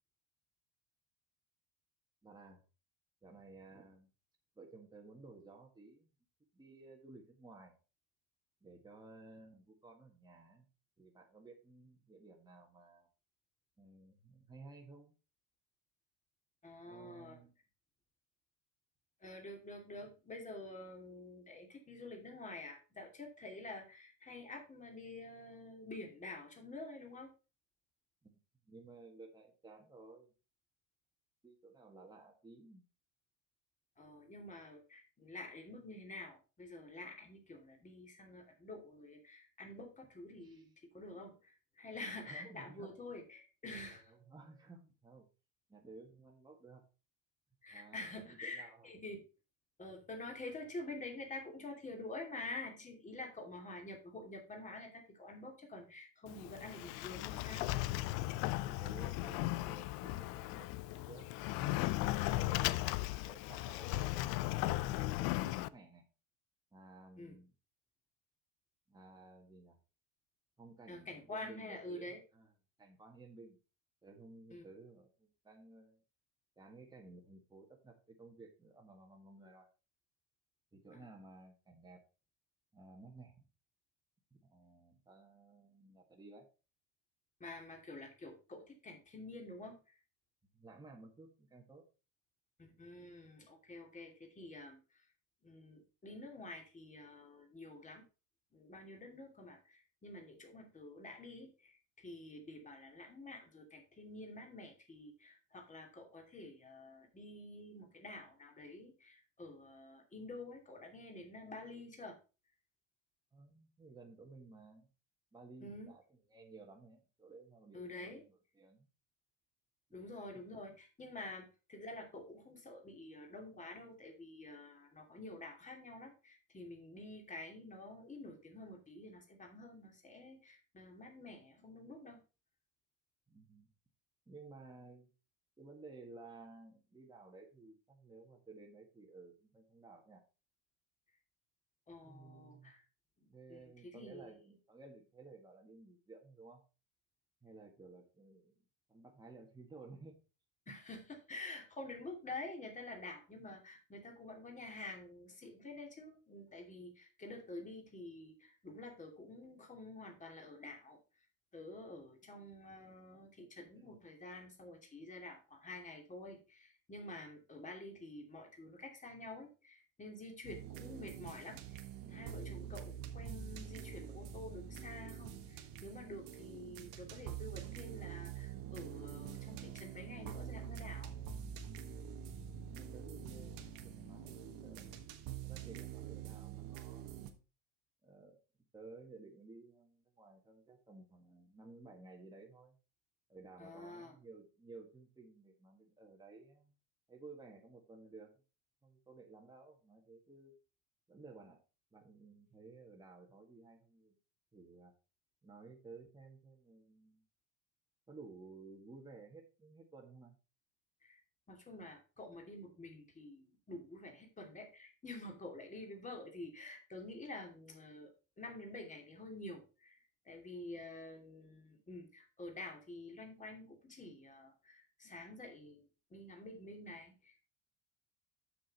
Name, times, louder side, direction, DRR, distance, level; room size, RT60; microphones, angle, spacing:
voice 1, 2.2-2.6 3.2-4.1 4.6-6.1 6.5-7.8 8.6-10.7 11.0-13.1 13.8-15.2 16.8-17.5 28.2-30.3 31.4-32.8 40.4-40.7 40.9-41.0 42.2-43.1 44.1-45.3 45.7-46.8 47.7-48.9 58.6-61.3 61.5-61.7 62.5-66.0 66.7-67.5 68.9-69.8 70.6-72.5 72.8-73.6 74.0-76.0 76.6-79.7 80.7-82.0 82.7-83.4 84.3-86.5 90.5-91.9 113.3-114.9 115.3-118.9 120.4-120.6 133.3-133.7 134.3-135.1 135.6-140.2 142.0-142.8 143.3-146.6 147.4-148.6 148.9-150.2 163.8-164.0 182.5-184.9 185.4-187.4 188.0-188.4 188.7-192.7 193.3-196.8 197.1-198.3 198.8-200.5 201.1-201.6 201.9-204.2 204.5-204.9 205.4-207.2 208.1-210.3 220.7-220.8, right 3 dB, 10° right, 0 dB, 1.8 m, -56 dB
voice 2, 16.6-17.4 19.2-27.3 34.0-44.3 47.6-49.2 49.8-58.0 62.2-63.0 67.2-67.4 70.9-72.2 74.5-74.6 80.9-81.1 87.4-90.0 92.6-95.1 95.4-98.0 98.5-112.2 115.6-115.9 117.7-118.2 119.9-132.2 141.9-142.8 143.2-144.3 150.7-161.0 161.5-181.2 193.6-194.1 211.0-211.2 211.5-218.1 218.4-227.4, left 2 dB, 20° left, 2 dB, 2.8 m, -49 dB
Sliding door, 56.3-65.7, left 17 dB, 70° left, 0.5 m, -37 dB
sound 1, 170.4-187.3, right 9 dB, 65° right, 1.5 m, -46 dB
7.7 x 6.3 x 4.3 m, 0.32 s
supercardioid pair, 115°, 37 cm